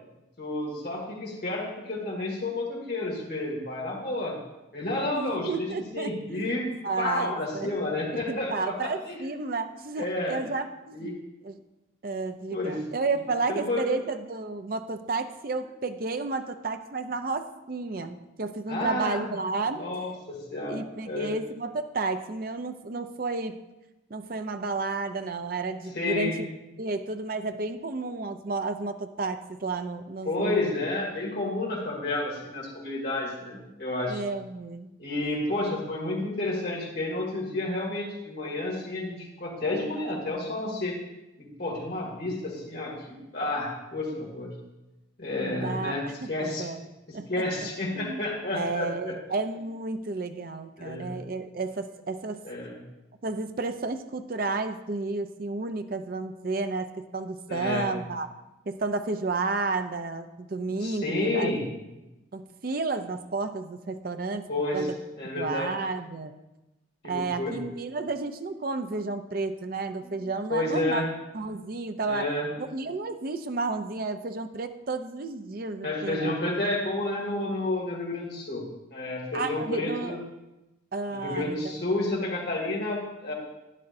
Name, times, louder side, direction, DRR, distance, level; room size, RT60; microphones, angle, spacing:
voice 1, 0.4-4.4 4.7-5.7 5.9-6.7 7.0-9.3 10.0-10.4 10.9-11.1 12.5-12.8 13.5-13.8 18.7-19.3 19.8-20.8 21.0-21.4 26.0-26.3 30.2-34.2 35.0-41.0 41.6-44.5 45.2-46.7 47.3-49.1 50.8-51.2 52.4-52.7 57.5-57.9 60.7-61.7 64.5-64.9 65.2-65.7 67.0-67.6 70.0-71.1 72.0-72.5 75.8-78.6 78.9-80.2 81.1-83.3, left 2 dB, 50° left, -3 dB, 2.3 m, -30 dB
voice 2, 5.1-6.6 6.8-7.8 8.3-11.1 11.4-11.6 12.0-19.8 20.7-23.6 24.1-26.5 26.8-30.7 34.1-35.0 45.4-46.9 47.1-47.7 48.0-48.2 48.5-52.4 53.2-58.3 58.7-61.5 62.3-64.4 64.7-65.0 65.4-66.3 67.1-71.0 71.3-72.3 72.6-76.3 79.3-80.2 80.9-81.8, right 3 dB, 45° right, 8 dB, 0.5 m, -32 dB
11.5 x 9.7 x 2.6 m, 0.99 s
head